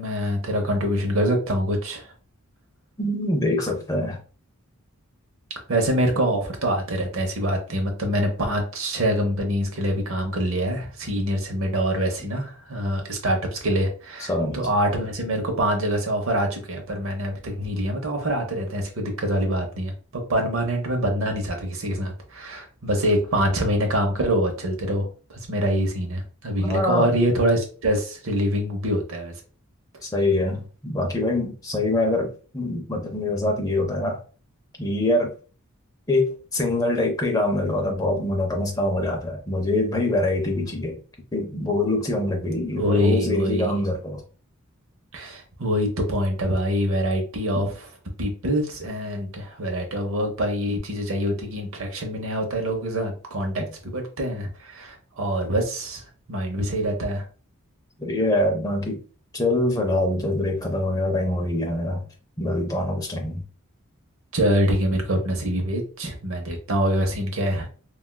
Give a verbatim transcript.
मैं तेरा कंट्रीब्यूशन कर सकता हूँ कुछ। देख सकता है। वैसे मेरे को ऑफर तो आते रहता है, ऐसी बात नहीं, मतलब मैंने पांच छह कंपनीज के लिए भी काम कर लिया है, सीनियर से मिड और वैसी ना स्टार्टअप्स के लिए। तो समझ। आठ में से मेरे को पांच जगह से ऑफर आ चुके हैं, पर मैंने अभी तक नहीं लिया। मतलब ऑफर आते रहते हैं, ऐसी कोई दिक्कत वाली बात नहीं है, पर परमानेंट में बनना नहीं चाहता किसी के साथ। बस एक पाँच छः महीने काम करो और चलते रहो, बस मेरा ये सीन है अभी के लिए। हाँ, और ये थोड़ा स्ट्रेस रिलीविंग भी होता है वैसे। सही है। बाकी भाई सही में अगर मतलब मेरे साथ ये होता है ना कि यार एक सिंगल टाइप का ही काम मिल रहा था, बहुत मोनोटोनस काम हो जाता है। मुझे भाई वैरायटी भी चाहिए क्योंकि बोरियत सी होने लगी वही रोज एक ही वही काम कर रहा हूँ। वही तो पॉइंट है भाई, variety of peoples and variety of work भाई। ये चीज़ें चाहिए होती है कि इंटरेक्शन भी नया होता है लोगों के साथ, कॉन्टेक्ट्स भी बढ़ते हैं, और बस माइंड भी सही रहता है। तो ये है बाकी। चल फिलहाल जब ब्रेक खत्म हो गया, टाइम हो ही गया मेरा, मिलता हूँ उस टाइम। चल ठीक है, मेरे को अपना सीवी भेज, मैं देखता हूँ अगला सीन क्या है।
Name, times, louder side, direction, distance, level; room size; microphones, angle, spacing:
voice 1, 0.0-2.1 5.7-29.3 42.8-43.8 45.1-47.9 48.2-56.0 56.3-57.3 64.3-67.7, equal, 65° right, 0.8 m, -25 dB
voice 2, 3.0-4.2 14.3-14.7 26.6-27.1 30.0-34.2 34.8-35.3 36.1-41.0 41.3-44.2 58.0-59.0 59.3-62.0 62.4-63.4, left 1 dB, 15° left, 0.5 m, -24 dB
3.4 x 2.3 x 2.2 m
head